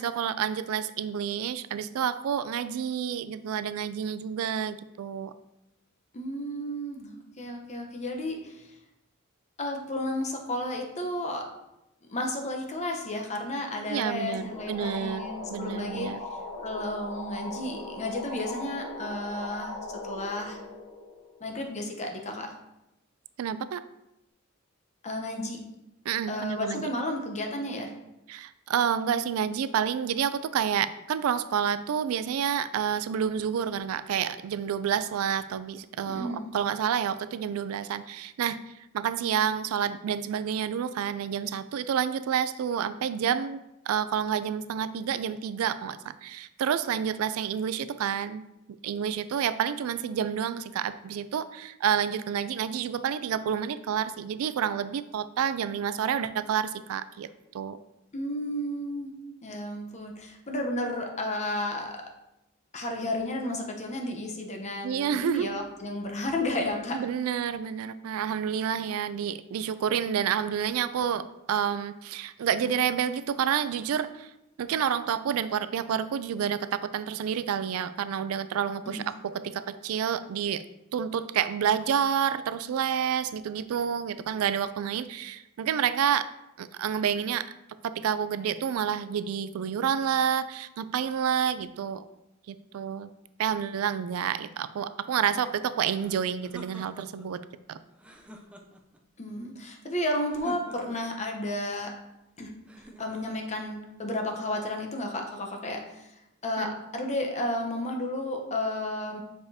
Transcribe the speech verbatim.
Terus aku la lanjut les English, habis itu aku ngaji gitu, ada ngajinya juga gitu. Mmm, oke oke oke. Jadi, eee, pulang sekolah itu masuk lagi kelas ya, karena ada Iya les bener yang bener lain-lain, seru bener, lagi iya. kalau ngaji. Ngaji itu biasanya, eee, setelah magrib nggak sih, Kak, di Kakak? Kenapa, Kak? Eee, ngaji, Mhm, eee, kenapa pasti kan ngaji? malam kegiatannya ya? Eee, enggak sih ngaji paling jadi aku tuh kayak kan pulang sekolah tuh biasanya, eee, sebelum zuhur kan, Kak, kayak jam dua belas lah atau bis eee, Mhm. kalau nggak salah ya waktu itu jam dua belasan. Nah, makan siang, sholat dan sebagainya dulu kan. Nah, jam satu itu lanjut les tuh ampe jam, eee, kalau nggak jam setengah tiga, jam tiga kalau nggak salah. Terus lanjut les yang English itu kan, English itu ya paling cuman sejam doang sih, Kak, habis itu, eee, lanjut ke ngaji, ngaji juga paling tiga puluh menit kelar sih. Jadi kurang lebih total jam lima sore udah kelar sih, Kak, gitu. Mmm, ya ampun, bener-bener, eee, hari-harinya dan masa kecilnya diisi dengan Iya. ini ya, waktu yang berharga ya, Kak. Bener bener, Kak, alhamdulillah ya di disyukurin dan alhamdulillahnya aku, mmm, nggak jadi rebel gitu karena jujur mungkin orang tuaku dan keluar pihak keluargaku juga ada ketakutan tersendiri kali ya, karena udah terlalu nge-push Mhm. aku ketika kecil dituntut kayak belajar, terus les, gitu-gitu, gitu kan, nggak ada waktu main. Mungkin mereka, eee, ngebayanginnya ketika aku gede tuh malah jadi keluyuran lah, ngapain lah gitu gitu. Tapi alhamdulillah enggak gitu, aku aku ngerasa waktu itu aku enjoy gitu dengan hal tersebut gitu. Mmm, tapi orang tua pernah ada, eee, menyampaikan beberapa kekhawatiran itu nggak, Kak, ke Kakak kayak, eee, Nah. "Aduh deh, eee, mama dulu, eee"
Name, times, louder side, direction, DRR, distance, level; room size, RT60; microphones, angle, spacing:
voice 1, 0.0-5.3 13.9-16.2 23.4-23.8 26.1-26.9 28.3-43.6 43.9-48.4 48.8-57.3 57.5-57.8 64.8-65.5 66.9-74.3 74.6-80.6 80.9-86.3 86.6-87.5 87.8-92.0 92.5-93.1 93.4-97.4 97.7-97.8 106.6-106.8, right 8 dB, 75° right, 14 dB, 0.3 m, -29 dB
voice 2, 6.1-8.7 9.6-11.5 12.1-16.1 16.6-20.6 21.4-22.5 25.0-25.6 26.3-27.9 36.1-36.5 58.1-59.1 59.4-62.0 62.7-67.0 78.9-79.0 99.2-101.9 102.4-102.5 103.0-106.1 106.4-109.2, left 1 dB, 35° left, 2 dB, 0.8 m, -32 dB
sound 1, 14.3-21.7, left 2 dB, 85° left, 1.1 m, -39 dB
sound 2, 95.9-97.3 97.9-99.0 100.3-101.2 102.7-103.5, right 2 dB, 5° right, 0.5 m, -47 dB
7.0 x 4.9 x 2.7 m, 0.90 s
head